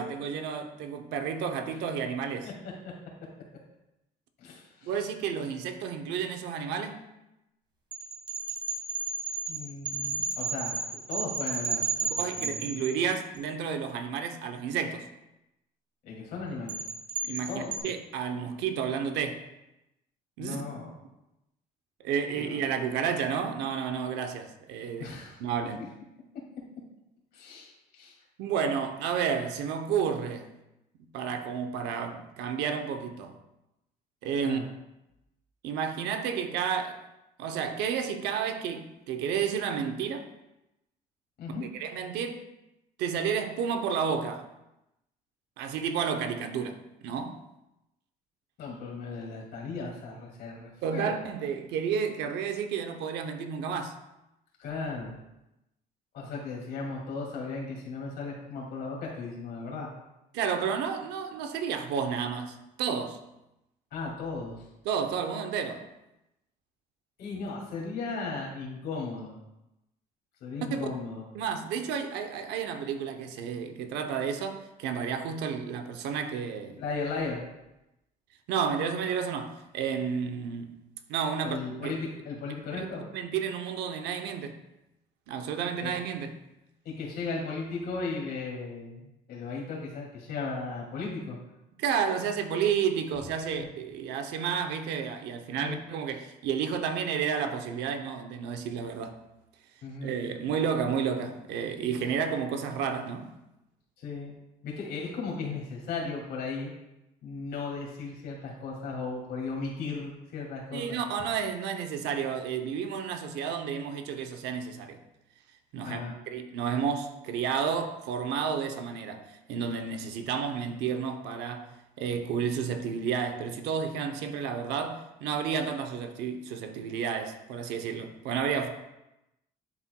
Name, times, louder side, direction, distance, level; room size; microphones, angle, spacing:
voice 1, 0.0-2.5 4.8-7.0 12.2-15.0 17.2-19.4 20.4-20.6 22.0-25.1 25.4-25.8 28.4-30.5 31.1-33.4 34.2-34.6 35.6-37.0 37.4-40.3 41.5-42.4 43.0-44.5 45.6-47.4 50.8-54.0 60.3-63.2 64.8-65.9 70.7-70.9 71.3-76.8 78.5-80.8 81.1-81.9 82.8-82.9 83.1-84.6 85.3-86.4 91.8-99.2 100.0-103.3 110.7-115.0 115.7-116.0 116.3-128.7, right 7 dB, 85° right, 0.7 m, -31 dB
voice 2, 4.4-4.9 9.5-12.7 16.0-16.8 17.5-17.9 20.4-20.9 22.3-22.6 25.0-25.4 25.8-25.9 27.3-28.1 34.4-34.7 41.4-41.6 48.6-51.1 54.6-55.1 56.1-59.9 63.9-64.6 67.2-69.4 70.4-71.3 76.8-77.4 81.4-83.0 85.8-85.9 86.8-91.4 93.5-93.7 95.6-95.8 99.8-100.2 104.0-104.3 104.6-106.7 107.2-111.0 115.8-116.1, left 4 dB, 75° left, 2.4 m, -36 dB
sound 1, 7.9-13.4 16.7-17.8, right 4 dB, 25° right, 1.4 m, -32 dB
11.0 x 4.3 x 2.2 m
cardioid pair, 110°, 17 cm